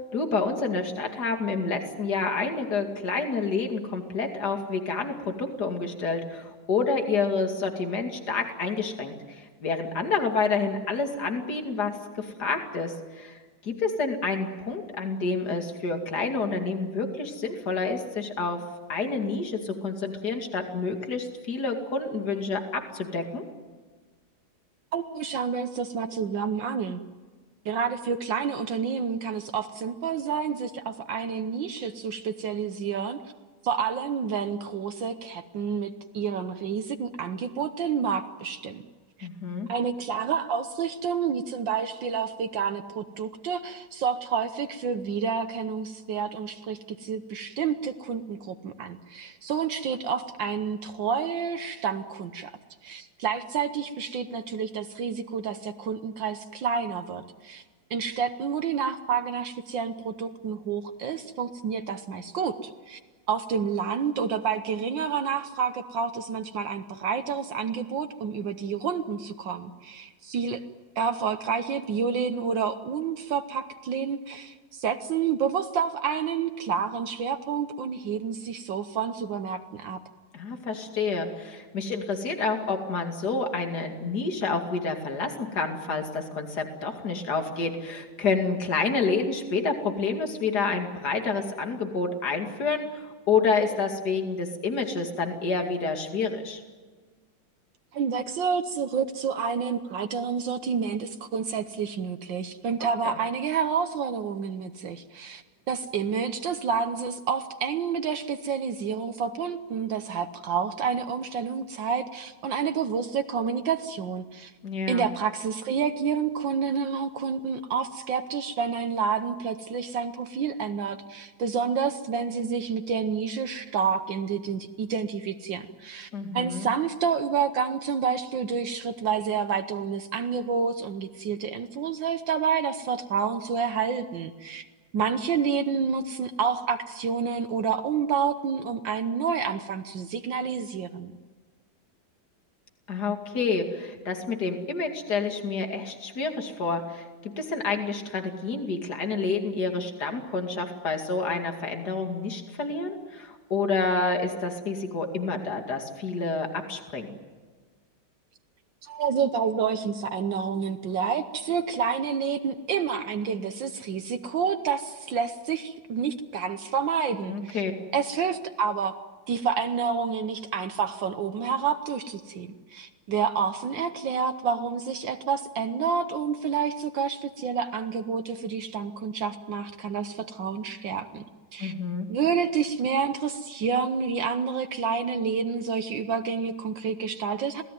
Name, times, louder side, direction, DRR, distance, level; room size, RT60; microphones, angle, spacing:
voice 1, 0.0-18.6 18.9-23.4 39.2-39.7 80.3-96.6 103.0-103.1 114.6-115.1 126.1-126.7 142.9-157.1 167.3-167.7 181.6-182.1, left 4 dB, 55° left, 4 dB, 2.9 m, -29 dB
voice 2, 24.9-27.0 27.6-33.2 33.6-38.8 39.2-39.3 39.7-52.5 52.8-57.6 57.9-63.0 63.3-70.6 71.0-80.0 97.9-114.5 114.9-134.6 134.9-141.1 158.8-167.6 167.9-168.9 169.3-181.2 181.5-181.7 182.1-187.6, right 6 dB, 70° right, 8 dB, 1.7 m, -29 dB
27.0 x 18.0 x 9.4 m, 1.4 s
omnidirectional pair, 2.1 m